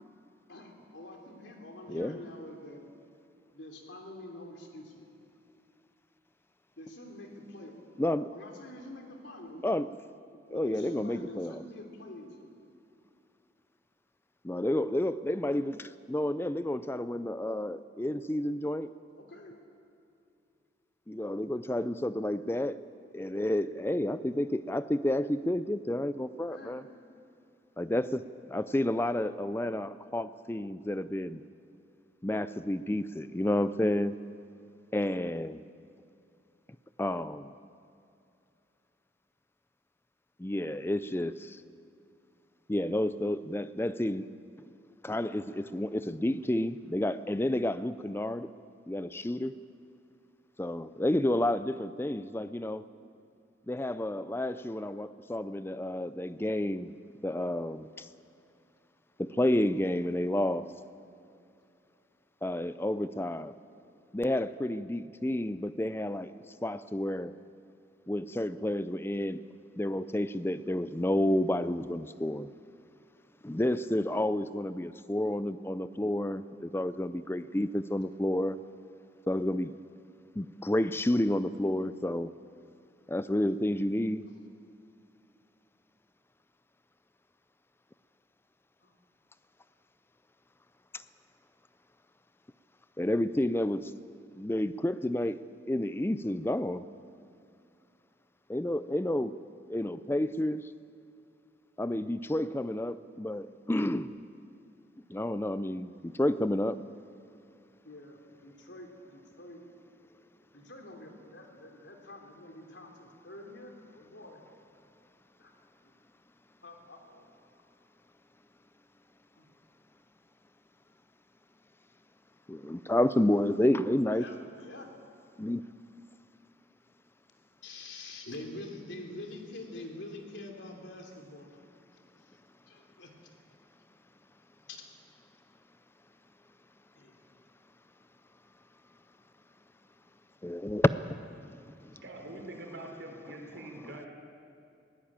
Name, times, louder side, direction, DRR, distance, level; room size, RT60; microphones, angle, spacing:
voice 1, 0.5-2.9 3.5-5.0 6.8-7.8 8.3-9.6 10.5-12.5 19.1-19.6 26.5-26.8 84.3-84.4 88.8-89.0 107.8-109.6 110.5-114.4 115.4-115.9 116.6-117.3 119.3-119.5 124.1-124.9 127.6-131.7 132.2-132.4 132.7-133.1 134.5-134.9 137.0-137.2, left 1 dB, 85° left, 2 dB, 3.3 m, -46 dB
voice 2, 8.0-8.3 9.6-9.9 10.5-11.6 14.4-18.9 21.1-22.8 23.1-26.8 27.8-31.4 32.2-34.2 34.9-35.6 37.0-37.5 40.4-41.6 42.7-44.3 45.0-48.5 48.9-49.6 50.6-52.9 53.7-56.9 57.2-58.1 59.2-60.7 62.4-63.6 64.1-66.3 66.6-67.3 68.1-69.4 69.8-72.5 73.4-78.6 79.3-79.7 80.4-82.3 83.1-84.2 93.0-93.9 94.4-95.4 95.7-96.9 98.5-99.4 99.7-100.7 101.8-104.2 105.1-106.8 122.5-124.3 125.4-125.6 140.4-140.9 141.4-141.9, left 1 dB, 15° left, 14 dB, 0.4 m, -30 dB
voice 3, 142.0-144.1, right 1 dB, 90° right, 1 dB, 4.4 m, -44 dB
22.0 x 17.0 x 8.9 m, 2.6 s
head